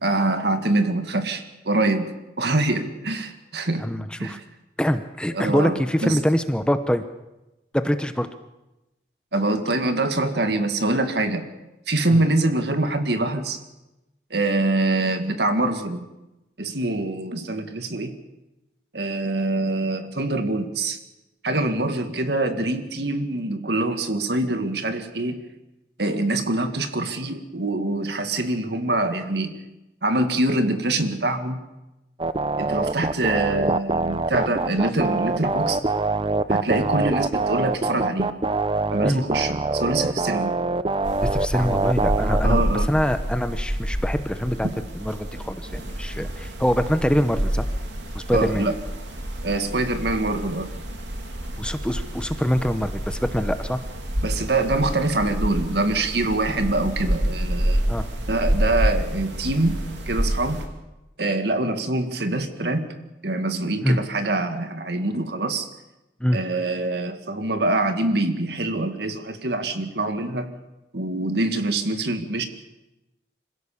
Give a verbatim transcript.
آه هعتمدها ما تخافش. قريب قريب. يا عم هنشوف. بقول لك ايه، في فيلم تاني بس اسمه اباوت تايم، ده بريتش برضه. ابقى طيب ده اتفرجت عليه، بس هقول لك حاجه، في فيلم نزل من غير ما حد يلاحظ، آه بتاع مارفل، اسمه، استنى كان اسمه ايه، آه... ثاندر بولتس، حاجه من مارفل كده، دريم تيم كلهم سوسايدر ومش عارف ايه، آه الناس كلها بتشكر فيه و- وحاسين ان هم يعني عمل كيور للدبريشن بتاعهم. انت لو فتحت آه، بتاع ده ليتر ليتر بوكس، هتلاقي كل الناس بتقول لك اتفرج عليه، انا لازم امم اخشه، بس هو لسه في السينما. لسه في السينما والله. لا انا انا بس اه انا انا مش مش بحب الافلام بتاعت مارفل دي خالص يعني. مش هو باتمان تقريبا مارفل صح، وسبايدر اه مان لا، آه سبايدر مان مارفل اه. وسوب وسوب- وسوبرمان كمان مارفل، بس باتمان لا صح. بس ده ده مختلف عن دول، ده مش هيرو واحد بقى وكده، آه، اه ده ده تيم كده اصحاب، آه، لقوا نفسهم في ديث تراب، يعني مزنوقين كده في امم حاجة هيموتوا خلاص، امم آه، فهم بقى قاعدين بي- بيحلوا ألغاز وحاجات كده عشان يطلعوا منها، ودينجرس ميشن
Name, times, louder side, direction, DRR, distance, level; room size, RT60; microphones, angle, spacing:
voice 1, 0.0-3.9 4.2-4.4 5.3-6.2 9.3-11.5 11.9-13.6 14.3-16.0 16.6-18.1 18.9-21.0 21.4-25.4 26.0-29.6 30.0-31.6 32.6-35.8 36.5-38.3 38.9-40.5 42.4-42.9 48.3-48.7 49.4-50.7 54.2-57.8 58.3-59.8 60.1-60.7 61.2-62.9 63.2-65.7 66.3-70.5 70.9-72.4, right 2 dB, 65° right, 7 dB, 2.0 m, -24 dB
voice 2, 3.8-4.4 4.8-7.0 7.7-8.3 12.1-12.2 39.0-39.2 41.2-42.6 42.9-44.7 44.9-47.7 48.1-48.7 51.6-53.8 57.9-58.1 63.8-64.0 66.2-66.4, equal, 5° left, 9 dB, 0.8 m, -24 dB
sound 1, 32.2-42.4, right 3 dB, 30° right, 0.7 m, -24 dB
sound 2, 41.0-60.7, equal, 90° right, 3.1 m, -28 dB
26.5 x 16.0 x 7.1 m, 1.0 s
head